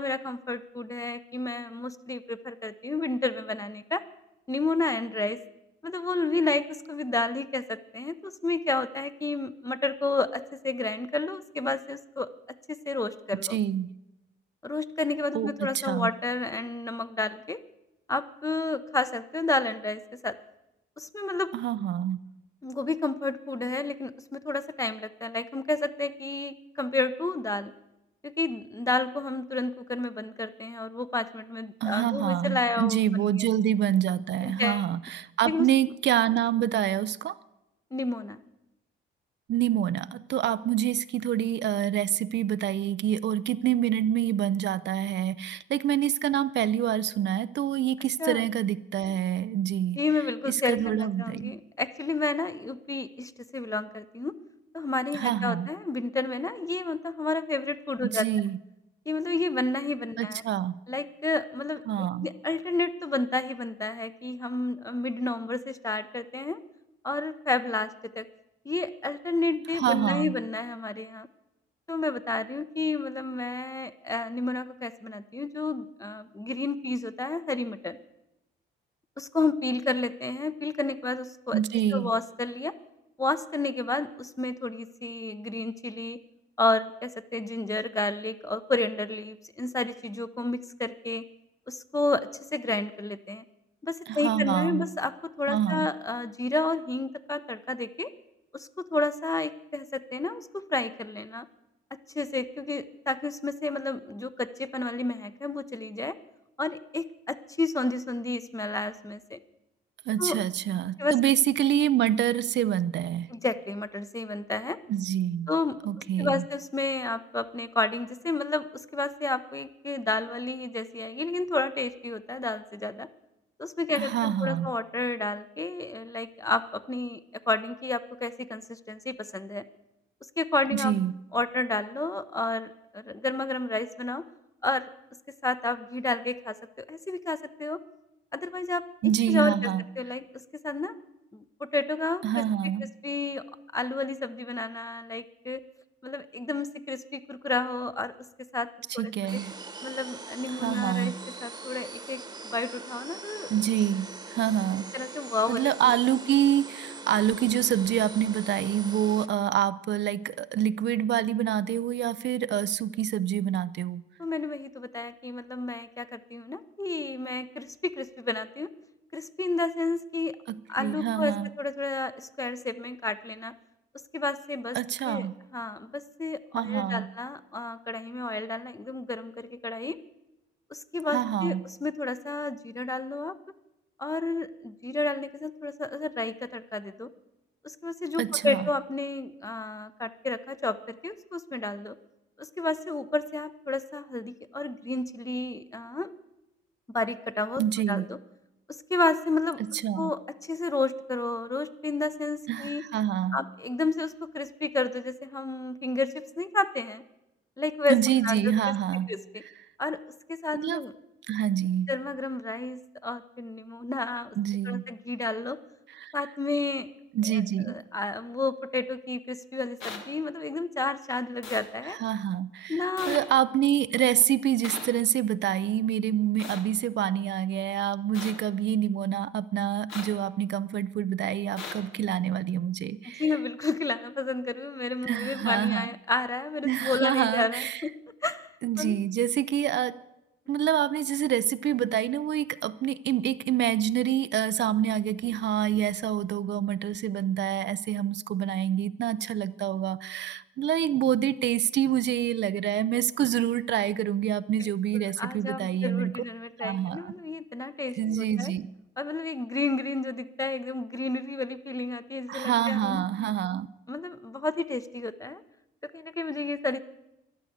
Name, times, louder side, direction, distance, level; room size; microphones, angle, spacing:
voice 1, 0.0-4.0 4.5-5.4 5.8-12.3 12.7-13.6 14.6-17.6 18.1-20.3 21.0-21.6 22.6-27.7 28.2-33.4 34.4-34.8 35.4-35.7 37.9-38.4 48.2-48.4 50.0-54.3 54.7-58.2 59.1-60.4 60.9-66.6 67.0-68.2 68.6-71.3 71.9-78.0 79.2-81.6 81.9-82.7 83.2-86.2 86.6-91.2 91.7-93.4 93.8-95.1 95.4-98.1 98.5-101.4 102.1-106.2 106.6-109.4 110.2-110.4 111.0-111.2 113.3-114.8 115.5-115.8 116.2-123.1 123.6-127.2 127.5-129.7 130.4-130.9 131.3-134.2 134.6-134.9 135.4-137.8 138.3-138.8 139.3-139.5 140.0-140.2 140.6-140.9 141.3-142.4 143.0-143.4 143.7-145.6 146.0-148.1 148.5-148.7 148.9-149.4 149.8-151.1 151.4-153.5 154.9-155.9 164.2-168.7 169.1-170.4 170.7-173.5 174.1-174.8 175.0-175.3 175.5-180.0 180.7-181.5 181.8-183.3 184.0-187.1 187.6-192.0 192.4-196.1 196.9-198.2 198.7-199.6 200.0-202.8 203.3-207.0 207.6-208.0 208.2-208.7 209.1-209.4 209.8-210.0 210.3-210.9 211.9-214.4 214.6-215.6 216.1-216.9 217.2-222.0 222.7-223.2 233.2-237.9 238.2-238.5 238.8-239.0 254.6-258.5 259.0-263.0 263.9-265.4 265.8-266.8, left 3 dB, 15° left, 0.8 m, -31 dB
voice 2, 13.5-13.9 15.3-16.1 21.5-22.2 31.8-37.4 39.5-50.0 50.5-51.5 55.1-55.7 58.0-58.6 60.2-60.8 61.9-62.3 69.7-70.3 81.5-82.1 94.1-94.9 95.5-95.9 110.1-113.3 114.9-115.5 115.8-116.4 124.0-124.7 130.7-131.1 139.0-139.8 142.2-142.9 149.0-149.5 150.5-151.1 153.5-154.9 155.5-164.0 170.5-171.5 174.7-175.3 176.5-177.1 181.1-181.6 188.2-188.7 197.6-198.1 199.6-200.1 202.5-203.4 207.9-209.1 210.5-210.8 211.3-211.9 214.4-214.9 215.9-216.1 217.1-217.8 221.9-233.2 235.1-235.9 236.6-237.8 238.6-240.0 240.5-256.1 256.6-257.1 258.0-258.7 262.3-263.7, right 11 dB, 60° right, 0.5 m, -27 dB
sound 1, 149.3-159.3, right 3 dB, 20° right, 1.2 m, -42 dB
sound 2, 219.8-220.0 221.4-221.6 223.0-223.2 224.6-224.9 226.4-226.6 228.1-228.3 229.9-230.1 231.6-231.7, left 5 dB, 80° left, 2.6 m, -37 dB
13.0 x 11.0 x 8.1 m
cardioid pair, 90°, 20 cm